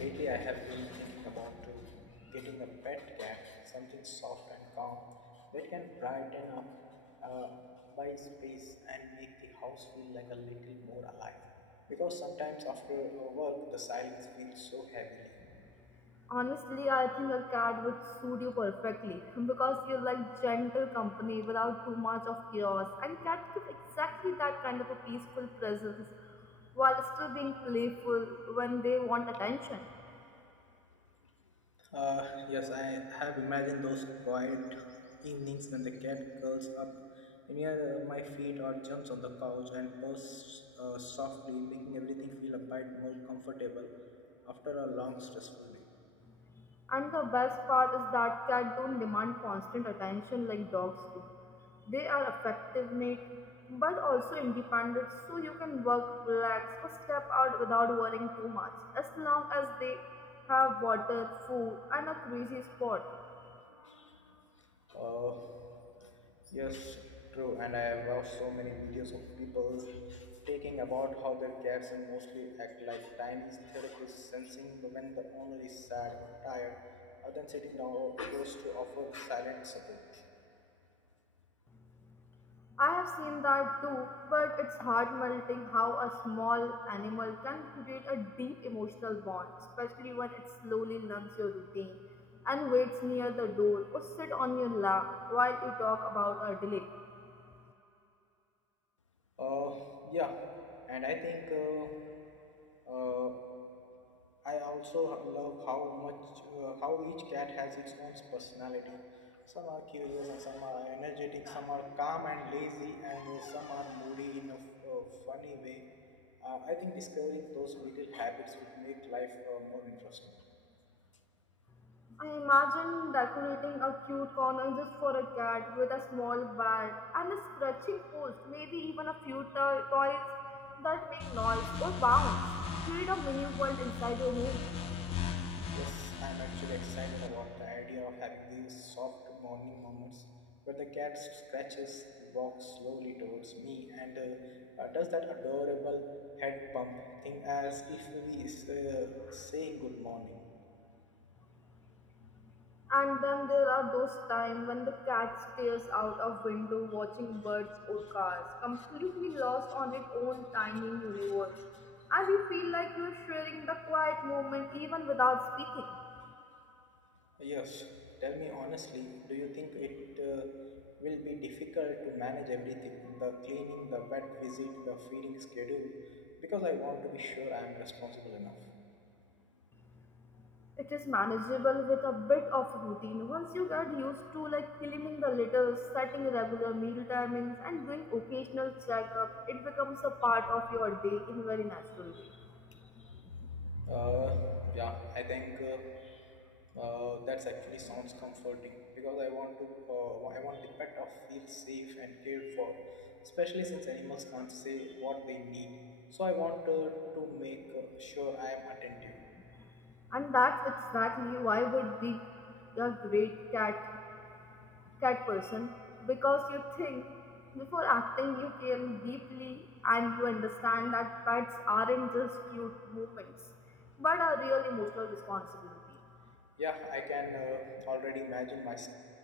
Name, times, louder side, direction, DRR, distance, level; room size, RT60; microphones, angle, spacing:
voice 1, 0.0-1.8 2.3-5.0 5.5-6.7 7.2-7.5 7.9-11.3 11.9-15.3 31.9-34.8 35.2-36.9 37.5-43.9 44.5-45.8 63.8-64.0 64.9-65.4 66.5-67.0 67.3-76.7 77.2-80.0 99.4-100.4 100.9-101.9 102.9-103.4 104.4-106.1 106.4-109.0 109.5-115.8 116.4-120.0 135.7-140.2 140.7-144.4 144.8-146.0 146.4-147.0 147.2-150.4 158.8-158.9 161.1-161.6 167.4-167.9 168.2-170.5 171.0-175.9 176.4-178.5 193.7-195.9 196.7-202.8 203.4-205.7 206.2-209.1 226.6-228.9, left 4 dB, 80° left, 7 dB, 1.5 m, -39 dB
voice 2, 16.3-26.1 26.8-29.8 46.9-51.2 51.9-53.2 53.7-60.0 60.5-63.1 82.8-89.5 89.8-92.0 92.4-96.9 122.2-130.3 130.8-132.5 132.9-134.6 152.9-161.5 162.1-165.9 180.8-192.2 210.1-212.2 212.8-213.9 215.0-215.7 216.0-217.1 217.5-223.3 224.0-225.8, left 3 dB, 15° left, 9 dB, 0.9 m, -33 dB
sound 1, 131.2-137.3, left 7 dB, 40° left, 1.9 m, -38 dB
28.5 x 26.5 x 5.9 m, 3.0 s
figure-of-eight pair, 70°, 16 cm